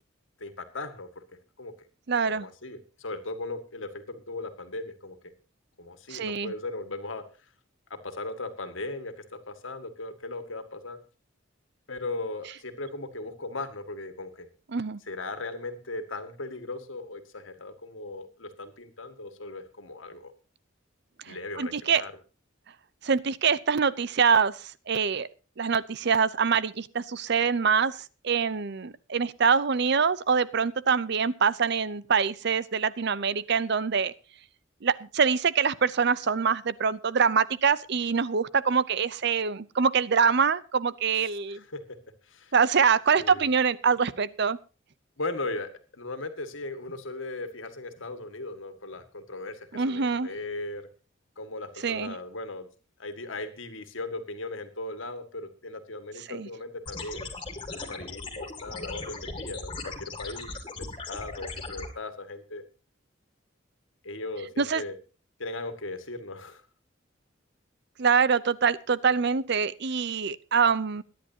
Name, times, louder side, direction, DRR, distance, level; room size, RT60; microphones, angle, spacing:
voice 1, 0.4-1.2 1.6-1.7 2.3-5.3 5.8-7.3 7.9-11.0 11.9-14.5 15.1-20.3 21.3-22.1 41.5-42.0 42.3-42.5 43.1-43.5 45.2-50.9 51.4-52.7 53.0-57.3 57.7-60.5 61.1-62.6 64.0-65.0 65.4-66.6, left 2 dB, 85° left, 9 dB, 1.9 m, -38 dB
voice 2, 2.1-2.5 6.1-6.5 14.7-15.0 21.3-22.0 23.0-25.3 25.6-34.1 34.8-41.6 42.5-44.6 49.7-50.3 51.8-52.2 56.3-56.5 64.6-64.8 68.0-71.0, right 6 dB, 60° right, 18 dB, 0.7 m, -25 dB
sound 1, 56.9-61.9, left 3 dB, 25° left, 2.5 m, -38 dB
22.5 x 10.5 x 2.8 m, 0.33 s
head